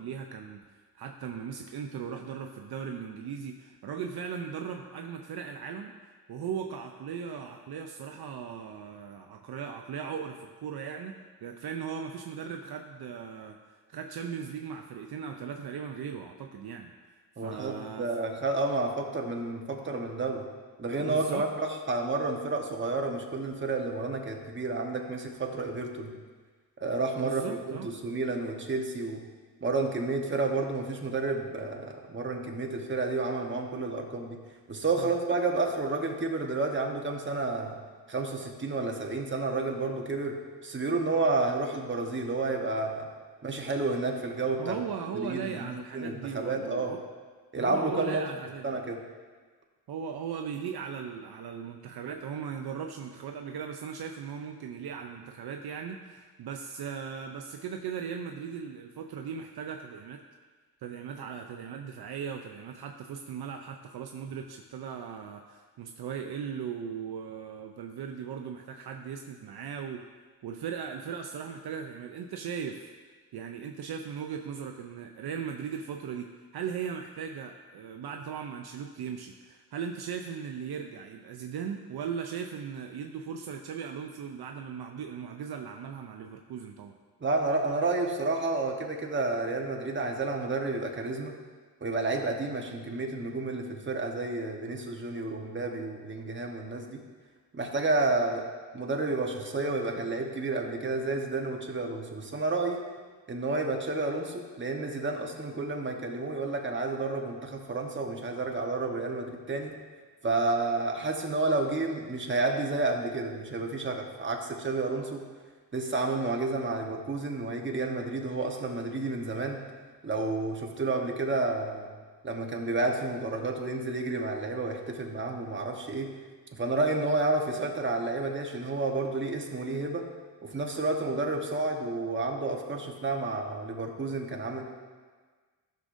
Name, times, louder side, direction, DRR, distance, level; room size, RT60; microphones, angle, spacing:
voice 1, 0.0-5.9 6.3-11.1 11.4-18.1 21.0-21.5 27.2-27.9 35.0-35.1 44.6-47.0 47.6-48.8 49.9-60.2 60.8-70.0 70.4-72.9 73.3-86.9, right 7 dB, 60° right, 4 dB, 0.6 m, -38 dB
voice 2, 17.4-20.4 20.8-26.1 26.8-29.2 29.6-34.4 34.7-37.8 38.1-40.4 40.6-43.1 43.4-44.8 45.1-47.0 47.5-48.2 48.6-49.0 87.2-91.3 91.8-97.0 97.5-98.4 98.7-102.8 103.3-109.7 110.2-115.2 115.7-119.6 120.0-121.9 122.2-126.1 126.6-130.0 130.4-134.6, right 3 dB, 25° right, 1 dB, 1.2 m, -30 dB
13.5 x 6.5 x 2.6 m, 1.4 s
cardioid pair, 90°, 43 cm